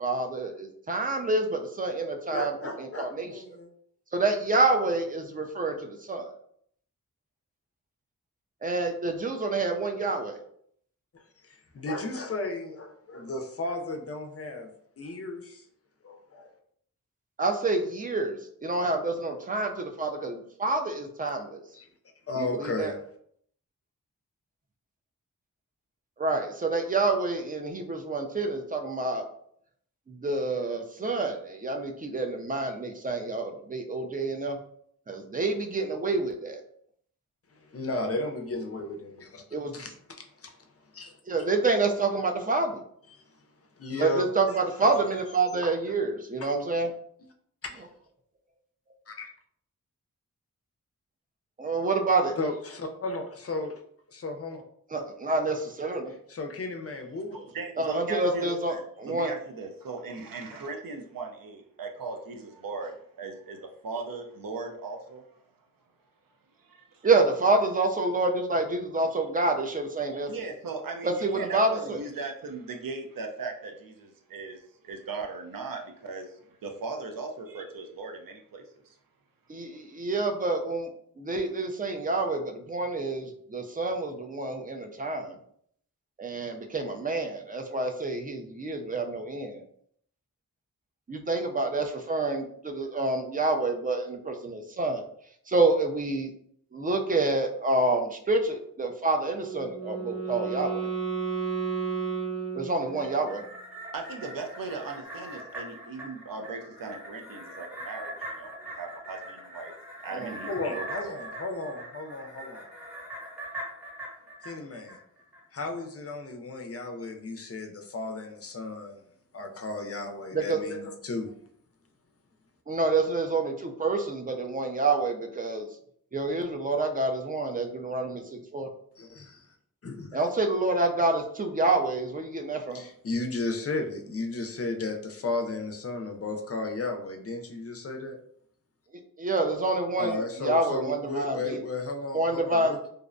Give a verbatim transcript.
Father is timeless, but the Son in the time through incarnation. Mm-hmm. So that Yahweh is referring to the Son. And the Jews only had one Yahweh. Did you say the Father don't have ears? I said years. You don't have, there's no time to the Father because the Father is timeless. Okay. Right. So that Yahweh in Hebrews one ten is talking about the Son. And y'all need to keep that in mind next time y'all debate O J and them. Because they be getting away with that. No, they don't be getting away with it. It was, yeah, they think that's talking about the Father. Yeah. But it's talking about the Father, meaning the Father had years. You know what I'm saying? Well, what about it? So, so hold on. So, so hold on. Not, not necessarily. So, Kenny Man, what? Uh, until there's one. Let me ask you this. So, in, in Corinthians one eight, I call Jesus Lord. Is, is the Father Lord also? Yeah, the Father is also Lord, just like Jesus is also God. They share the same essence. Yeah, so I mean, let's see what the Bible says. Use that to negate the fact that Jesus is is God or not, because the Father is also referred to as Lord in many places. Yeah, but when they they're saying Yahweh, but the point is the Son was the one who entered time and became a man. That's why I say his years will have no end. You think about that's referring to the um, Yahweh, but in the person of the Son. So if we look at um, Scripture, the Father and the Son are both called Yahweh. There's only one Yahweh. I think the best way to understand this, and it even uh, breaks this down in Corinthians, is like marriage. You know, you have a husband and wife. Adam and Eve. Hold on, hold on, hold on, hold on, hold on. Kenny Man, how is it only one Yahweh if you said the Father and the Son are called Yahweh? Because that means two. No, there's, there's only two persons, but in one Yahweh, because Yo, Israel, Lord our God is one. That's Deuteronomy six four. I don't say the Lord our God is two Yahwehs. Where are you getting that from? You just said it. You just said that the Father and the Son are both called Yahweh. Didn't you just say that? Yeah, there's only one right, so, Yahweh, so, one divine wait, wait, wait, hold on, one divine.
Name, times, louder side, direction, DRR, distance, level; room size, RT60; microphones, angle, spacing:
voice 1, 0.0-2.5 2.8-3.4 4.1-6.3 8.6-10.4 17.4-21.6 22.4-22.9 26.2-29.2 30.1-34.6 35.1-36.6 39.5-39.9 41.3-42.8 44.0-46.9 51.6-52.3 54.9-56.1 57.8-59.3 67.0-70.3 71.0-72.0 79.5-80.9 81.2-85.4 86.2-89.6 91.1-95.0 95.5-96.3 96.7-100.9 102.5-103.4 110.1-110.4 120.3-120.6 122.7-125.7 126.1-128.7 130.1-132.8 139.2-141.6 142.1-142.9, right 3 dB, 25° right, 4 dB, 0.3 m, -28 dB
voice 2, 2.3-3.7 11.5-14.7 15.0-15.6 16.0-16.5 21.7-21.9 22.3-23.0 37.5-39.4 39.7-40.6 40.9-41.1 43.1-43.2 43.8-44.3 45.6-45.7 49.1-49.3 52.4-53.7 54.1-54.6 55.0-55.1 56.3-57.4 58.2-58.4 110.5-112.7 114.4-115.0 115.5-119.0 119.3-121.3 129.0-129.5 129.8-130.1 132.7-138.2 140.0-142.9, left 3 dB, 45° left, 4 dB, 0.4 m, -34 dB
voice 3, 57.3-65.4 66.6-67.1 69.1-69.2 70.1-78.9 103.9-109.7 110.0-110.5 110.7-110.9, right 4 dB, 80° right, 3 dB, 0.5 m, -38 dB
Wind instrument woodwind instrument, 99.3-103.3, right 5 dB, 45° right, 1.0 m, -32 dB
sound 1, 102.8-115.4 115.8-115.9, right 1 dB, 5° right, 0.9 m, -42 dB
2.5 x 2.0 x 2.5 m, 0.65 s
wide cardioid pair, 70°, 33 cm